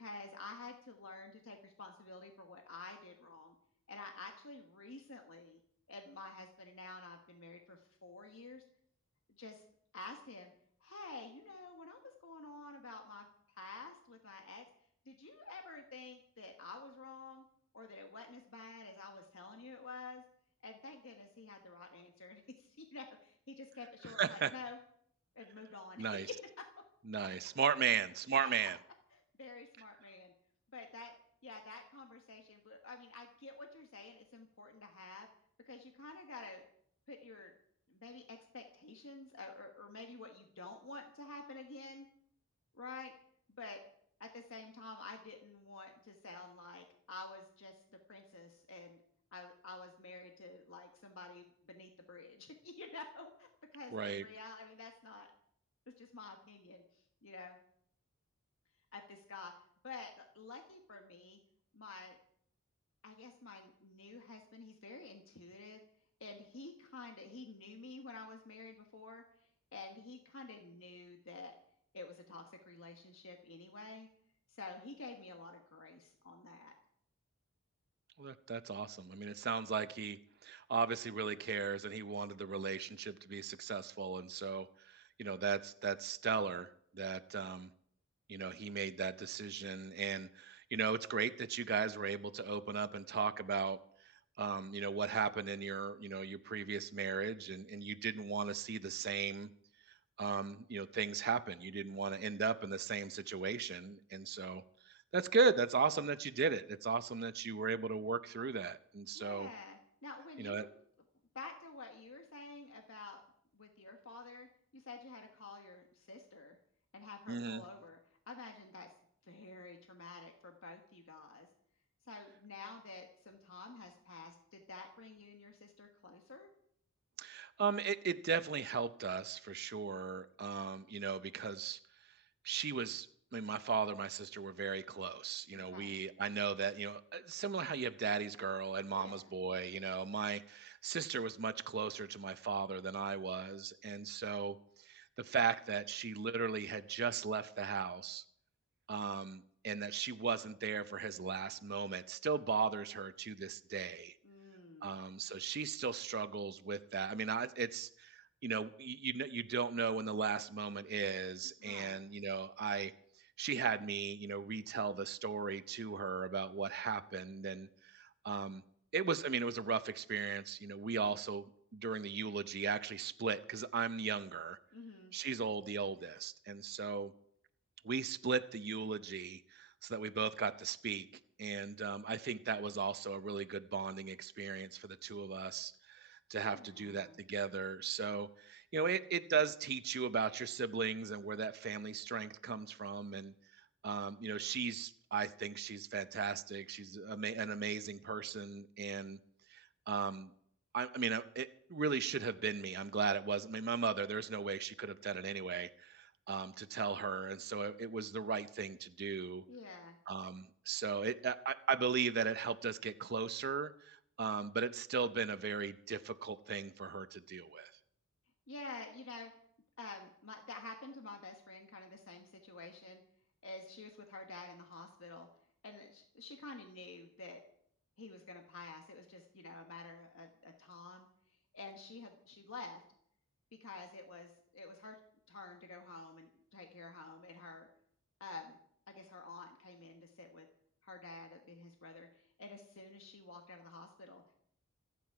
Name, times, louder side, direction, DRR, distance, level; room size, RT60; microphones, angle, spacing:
voice 1, 0.0-3.5 3.9-5.6 5.9-8.6 9.3-9.6 9.9-10.5 10.8-14.7 15.0-17.4 17.7-20.2 20.6-24.8 25.3-26.3 28.4-28.7 29.1-30.3 30.7-31.1 31.4-35.3 35.6-36.6 37.1-37.5 37.9-42.1 42.7-43.1 43.6-43.8 44.2-47.8 48.1-49.0 49.3-55.3 56.0-57.6 58.9-59.5 59.8-61.4 61.7-62.2 63.0-65.8 66.2-71.5 71.9-74.1 74.5-76.7 109.1-110.7 111.3-113.2 113.5-114.5 114.7-116.6 116.9-118.0 118.3-118.9 119.2-121.5 122.0-126.5 135.5-135.9 138.9-139.3 154.2-155.0 161.6-162.0 174.7-175.1 186.4-187.2 209.5-210.0 218.5-219.3 219.8-223.0 223.4-225.3 225.6-227.4 228.0-231.1 231.5-232.8 233.6-235.0 235.3-237.7 238.2-238.6 238.9-240.5 240.8-244.3, left 3 dB, 80° left, 4 dB, 1.3 m, -50 dB
voice 2, 24.2-24.5 26.0-26.3 27.1-28.8 53.9-54.2 78.2-86.7 86.9-87.7 88.3-93.8 94.0-94.1 94.4-99.5 100.2-109.5 110.4-110.7 117.3-117.6 127.2-131.8 132.4-133.1 133.3-144.6 144.8-148.2 148.9-154.1 154.8-162.9 163.4-168.6 168.9-171.5 171.7-174.6 175.1-177.1 177.8-181.1 181.4-193.3 193.8-199.2 199.5-200.3 200.7-209.4 210.1-217.7, right 5 dB, 50° right, 13 dB, 0.6 m, -37 dB
27.0 x 9.2 x 4.8 m, 0.66 s
head